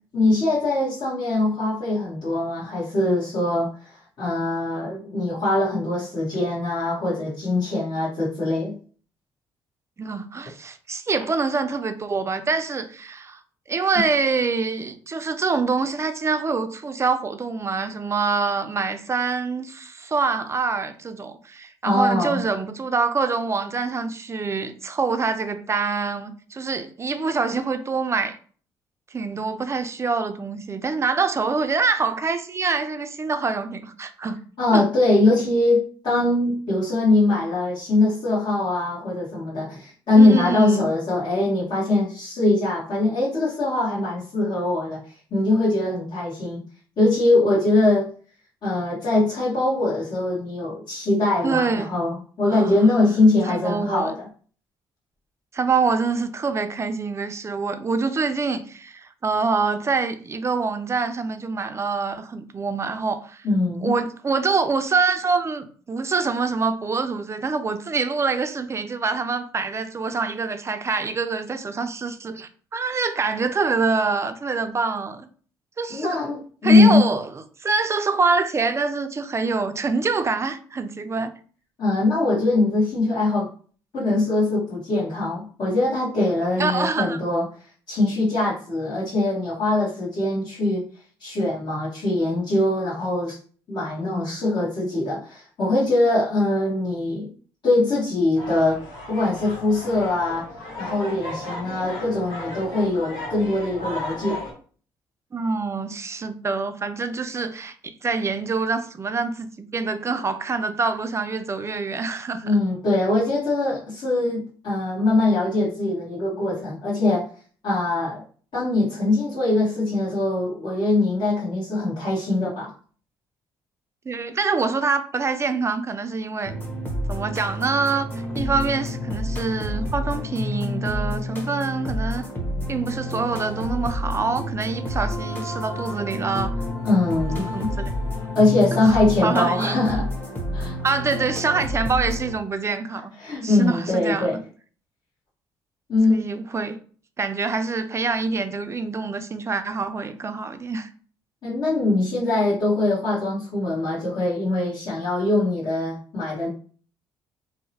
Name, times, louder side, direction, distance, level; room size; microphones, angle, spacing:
voice 1, 0.1-8.8 21.8-22.4 34.6-45.0 45.3-46.6 47.0-48.1 48.6-54.3 63.4-63.9 75.9-77.0 81.8-83.5 83.9-87.5 87.9-90.8 91.2-93.4 93.7-97.3 97.6-98.8 99.1-100.5 100.8-104.4 112.4-117.3 117.6-118.2 118.5-122.7 136.8-137.5 138.3-140.0 140.5-140.7 143.2-144.4 145.9-146.3 151.4-156.5, left 2 dB, 50° left, 1.2 m, -22 dB
voice 2, 10.0-13.4 13.7-28.4 29.1-34.4 34.7-34.8 40.2-40.9 51.4-51.9 52.5-52.8 53.4-54.2 55.5-63.5 63.8-75.3 75.8-76.2 76.6-81.3 86.6-87.2 105.3-112.5 124.1-126.5 127.1-128.1 128.3-132.3 132.7-136.5 137.4-137.9 138.8-140.0 140.8-144.4 146.1-146.8 147.2-150.9, right 4 dB, 25° right, 0.4 m, -25 dB
sound 1, 98.3-104.5, left 1 dB, 90° left, 0.9 m, -35 dB
sound 2, 126.4-142.3, left 1 dB, 15° left, 1.0 m, -29 dB
2.7 x 2.0 x 2.8 m
hypercardioid pair, 60°, 10 cm